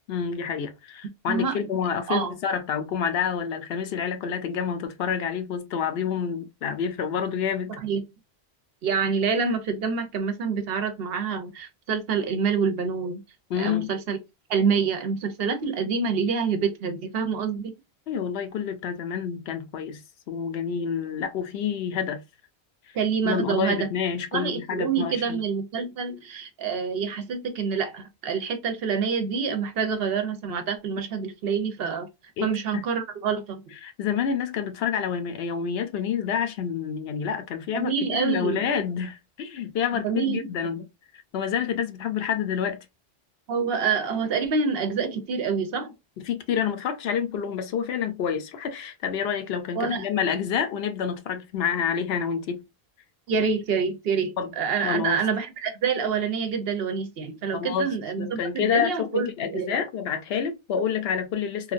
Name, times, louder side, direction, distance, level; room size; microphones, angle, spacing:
voice 1, 0.1-7.8 13.5-13.9 18.1-20.0 20.3-22.2 23.2-25.4 30.5-30.6 32.4-32.8 33.8-40.8 41.3-42.9 46.2-52.7 54.4-54.5 54.8-55.2 57.5-61.7, left 7 dB, 70° left, 0.8 m, -28 dB
voice 2, 8.8-13.2 13.6-14.2 14.5-17.7 22.9-23.9 24.3-32.1 32.4-33.6 37.7-38.6 40.0-40.5 43.5-45.9 49.8-50.0 53.3-59.8, right 5 dB, 70° right, 0.8 m, -27 dB
3.0 x 2.3 x 2.4 m
omnidirectional pair, 1.1 m